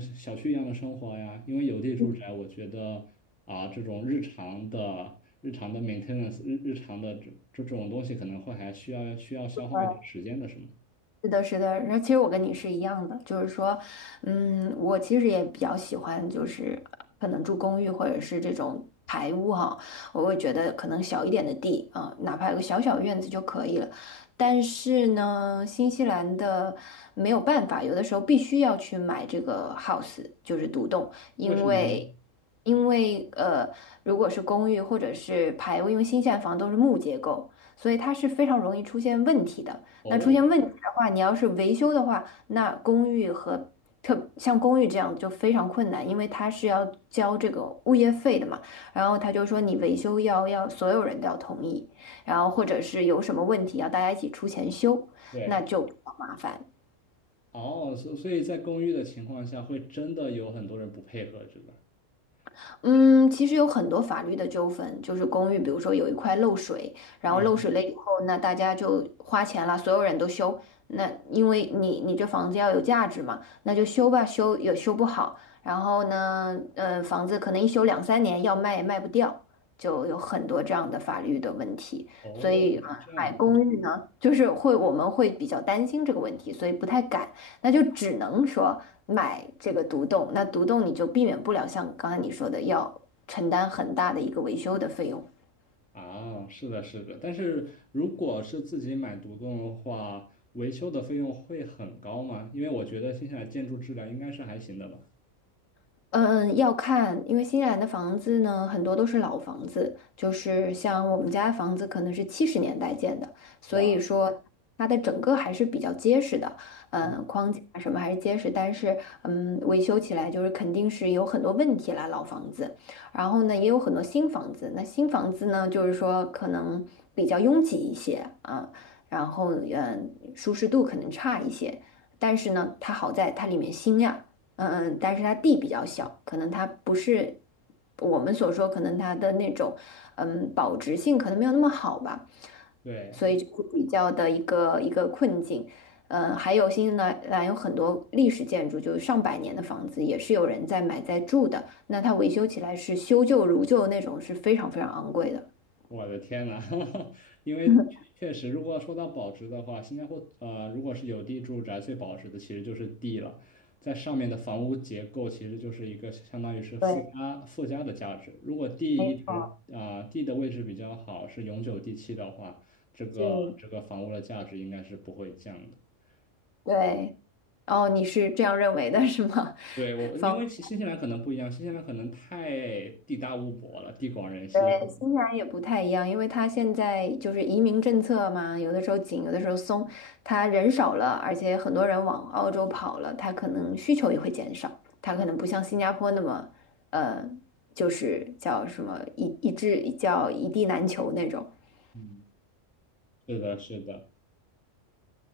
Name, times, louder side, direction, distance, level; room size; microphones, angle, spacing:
voice 1, 0.0-3.1 3.5-5.1 5.4-10.7 31.4-32.1 40.0-40.4 55.3-55.6 57.5-61.8 67.2-67.6 82.2-82.8 83.1-83.4 95.9-100.3 100.5-105.0 113.7-114.0 117.0-117.1 142.8-143.2 155.9-157.7 158.2-172.6 172.9-175.7 179.8-184.9 201.9-202.2 203.3-204.0, left 1 dB, 5° left, 2.1 m, -34 dB
voice 2, 11.2-16.8 17.2-32.0 32.7-39.8 40.1-43.6 44.0-56.6 62.6-70.6 70.9-79.4 79.8-92.9 93.3-95.2 106.1-109.9 110.2-114.3 114.8-126.8 127.2-131.8 132.2-134.2 134.6-137.3 138.0-142.6 143.2-155.4 157.7-157.8 166.8-167.0 169.0-169.5 173.2-173.5 176.7-177.1 177.7-179.8 180.2-180.4 184.5-194.7 195.0-196.5 196.9-197.4 197.8-201.5, left 5 dB, 80° left, 1.6 m, -26 dB
13.0 x 8.2 x 4.0 m
omnidirectional pair, 1.3 m